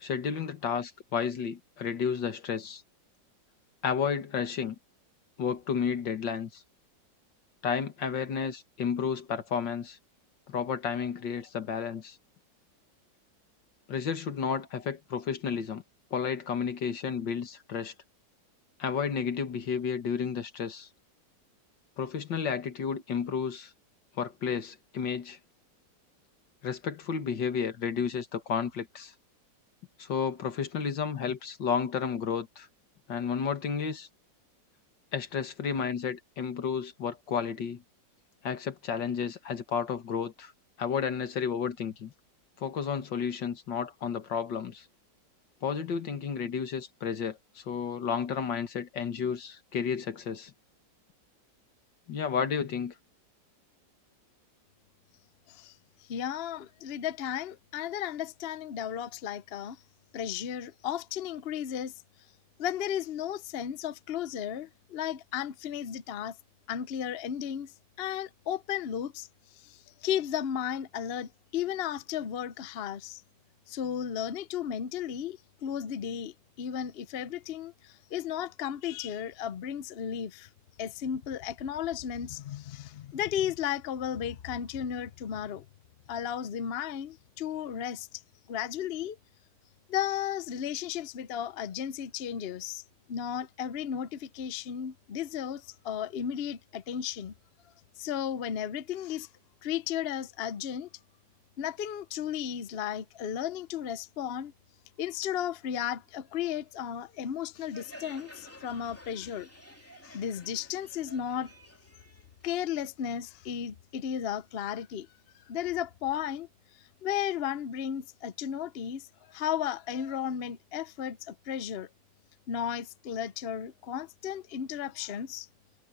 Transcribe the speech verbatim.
Scheduling the task wisely reduce the stress. Avoid rushing work to meet deadlines. Time awareness improves performance. Proper timing creates the balance. Pressure should not affect professionalism. Polite communication builds trust. Avoid negative behavior during the stress. Professional attitude improves workplace image. Respectful behavior reduces the conflicts. So, professionalism helps long term growth. And one more thing is a stress free mindset improves work quality. Accept challenges as a part of growth. Avoid unnecessary overthinking. Focus on solutions, not on the problems. Positive thinking reduces pressure. So, long term mindset ensures career success. Yeah, what do you think? Yeah, with the time, another understanding develops like a pressure often increases when there is no sense of closure, like unfinished tasks, unclear endings, and open loops keeps the mind alert even after work hours. So, learning to mentally close the day, even if everything is not completed, uh, brings relief. A simple acknowledgement that is like a will be continued tomorrow allows the mind to rest. Gradually, the relationships with our urgency changes. Not every notification deserves uh, immediate attention. So, when everything is treated as urgent, nothing truly is like learning to respond instead of react uh, creates uh, emotional distance from our pressure. This distance is not carelessness, it, it is a clarity. There is a point where one brings uh, to notice how our environment affects a pressure, noise, clutter, constant interruptions.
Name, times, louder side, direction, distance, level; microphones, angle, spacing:
voice 1, 0.0-2.8 3.8-4.8 5.4-6.6 7.6-10.0 10.5-12.2 13.9-15.8 16.1-17.9 18.8-20.9 22.0-23.7 24.2-25.4 26.6-29.1 30.0-32.7 33.1-34.1 35.1-37.8 38.4-40.5 40.8-42.1 42.6-44.9 45.6-50.5 52.1-52.9, left 6 dB, 75° left, 2.3 m, -32 dB
voice 2, 55.5-59.8 60.1-61.9 62.6-66.4 66.7-67.7 68.0-69.3 69.5-73.2 73.7-80.5 80.8-85.7 86.1-88.2 88.5-89.2 89.9-92.8 93.1-97.3 98.0-99.3 99.6-100.9 101.6-104.5 105.0-109.5 110.0-111.5 112.4-115.1 115.5-116.5 117.0-121.9 122.5-125.5, left 9 dB, 60° left, 0.6 m, -34 dB
Crowd, 107.6-113.0, equal, 5° left, 2.8 m, -52 dB
omnidirectional pair, 2.0 m